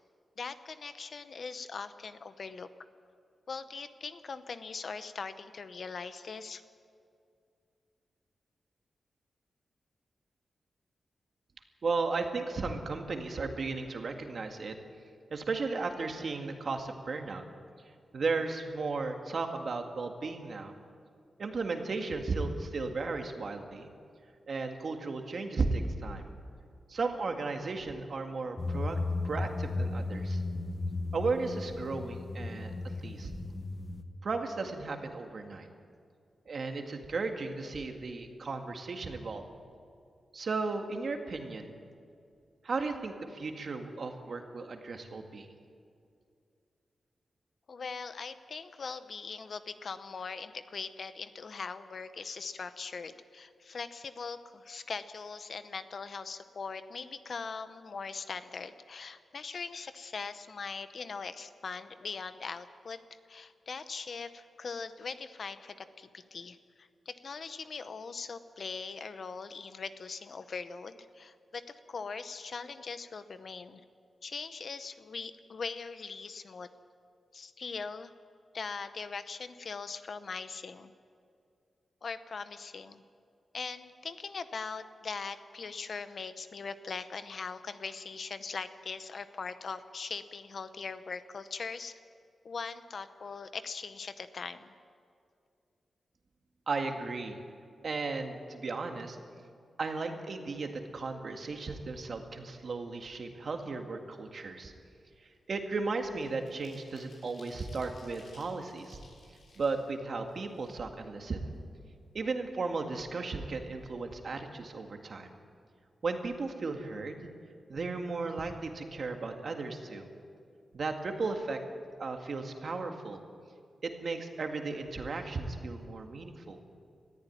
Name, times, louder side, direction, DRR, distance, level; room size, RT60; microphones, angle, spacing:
voice 1, 0.4-2.7 3.5-6.6 47.7-63.0 63.3-73.8 74.2-76.7 77.3-78.1 78.5-80.9 82.0-83.0 83.5-91.9 92.4-94.7, left 5 dB, 50° left, 11 dB, 0.9 m, -41 dB
voice 2, 11.8-14.7 15.3-17.4 18.1-20.7 21.4-23.9 24.5-26.3 26.9-30.4 31.1-33.3 34.2-35.7 36.5-39.4 40.3-41.7 42.6-45.5 96.7-97.4 97.8-99.2 99.8-104.7 105.5-109.0 109.6-111.5 112.1-115.3 116.0-117.3 117.7-120.1 120.7-121.6 122.0-123.2 123.8-126.6, right 3 dB, 50° right, 4 dB, 1.9 m, -35 dB
sound 1, 28.6-34.0, left 2 dB, 30° left, 1.2 m, -35 dB
sound 2, 104.2-104.4 104.7-111.2 111.5-111.6 111.9-112.9 113.2-113.4 113.7-114.0, left 3 dB, 70° left, 6.5 m, -61 dB
20.0 x 14.5 x 9.4 m, 2.4 s
wide cardioid pair, 155°, 0 cm